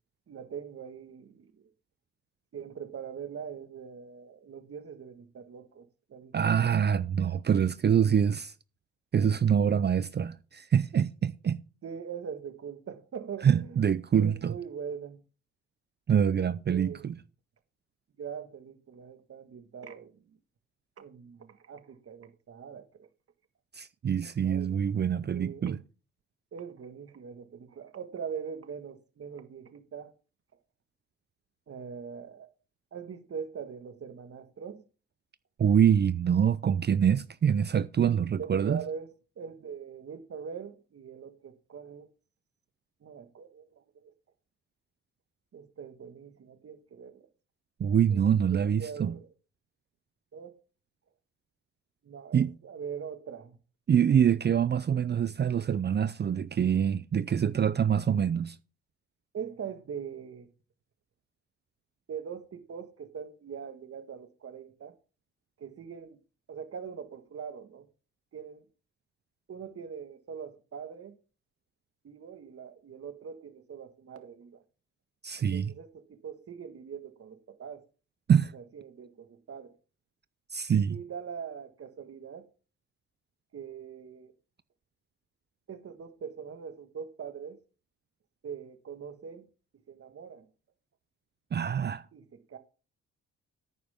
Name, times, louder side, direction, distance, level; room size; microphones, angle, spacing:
voice 1, 0.3-1.7 2.5-6.5 11.8-13.8 14.2-15.2 16.7-17.1 18.2-20.4 21.0-23.1 24.4-24.8 25.3-25.7 26.5-30.1 31.7-32.5 32.9-34.8 38.4-42.1 43.0-44.1 45.5-47.2 48.1-48.2 48.5-49.3 50.3-50.6 52.0-53.6 59.3-60.5 62.1-65.0 65.6-66.2 66.5-67.9 68.3-68.7 69.5-71.2 72.0-74.6 75.4-77.8 78.5-79.8 80.9-82.5 83.5-84.3 85.7-87.6 88.4-89.5 89.9-90.5 92.1-92.6, right 7 dB, 50° right, 1.8 m, -42 dB
voice 2, 6.3-8.5 9.1-11.6 13.4-14.5 16.1-17.2 23.7-25.8 35.6-38.8 47.8-49.1 52.3-52.5 53.9-58.6 75.2-75.7 78.3-78.5 80.5-81.0 91.5-92.0, right 8 dB, 35° right, 0.6 m, -25 dB
11.5 x 9.3 x 3.6 m
cardioid pair, 90°, 30 cm